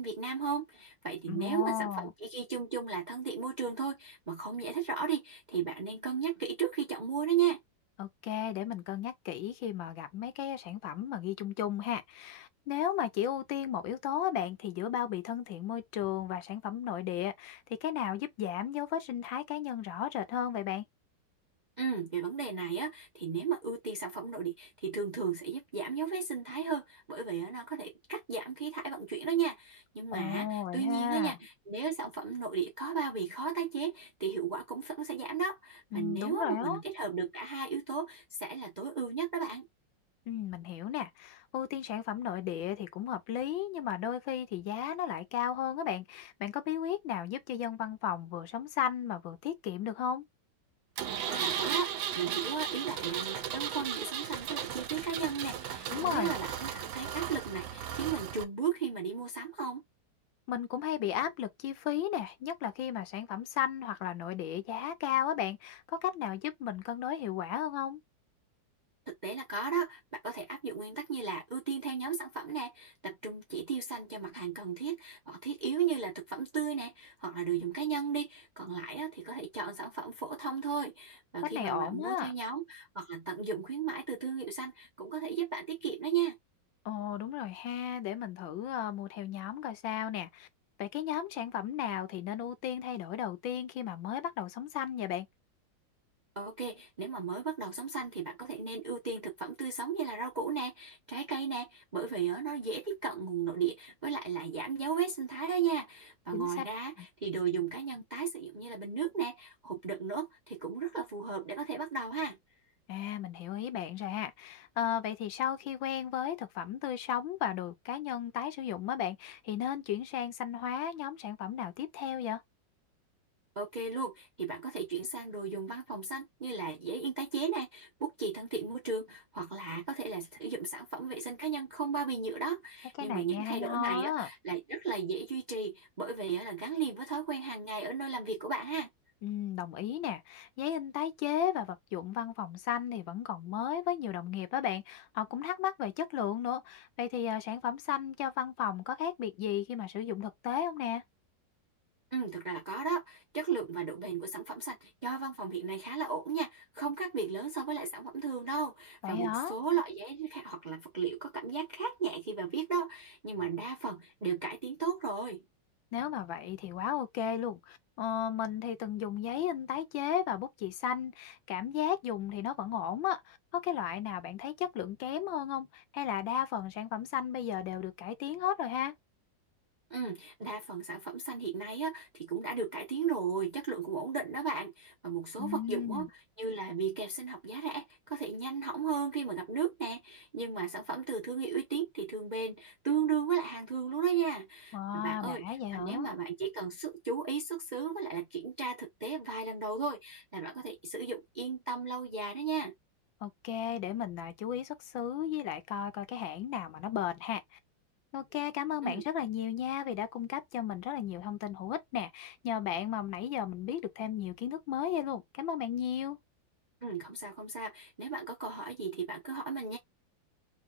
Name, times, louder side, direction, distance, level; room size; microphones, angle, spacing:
voice 1, 0.0-7.6 21.8-39.6 51.3-59.8 69.2-86.4 96.4-112.4 123.6-138.9 152.1-165.4 179.9-186.1 186.4-202.7 208.8-209.0 216.8-219.8, right 6 dB, 50° right, 0.5 m, -35 dB
voice 2, 1.3-2.1 8.0-20.8 30.1-31.4 35.9-36.8 40.3-50.2 55.9-56.3 60.5-68.0 81.4-82.3 86.8-90.5 90.8-95.3 106.3-106.6 112.9-122.4 133.0-134.3 139.2-151.0 159.0-159.6 165.9-173.4 173.6-178.9 185.4-186.1 194.7-196.1 203.2-207.6 208.1-216.2, left 10 dB, 85° left, 1.5 m, -34 dB
Engine, 51.0-58.4, right 9 dB, 85° right, 1.4 m, -36 dB
3.4 x 3.1 x 3.7 m
omnidirectional pair, 2.0 m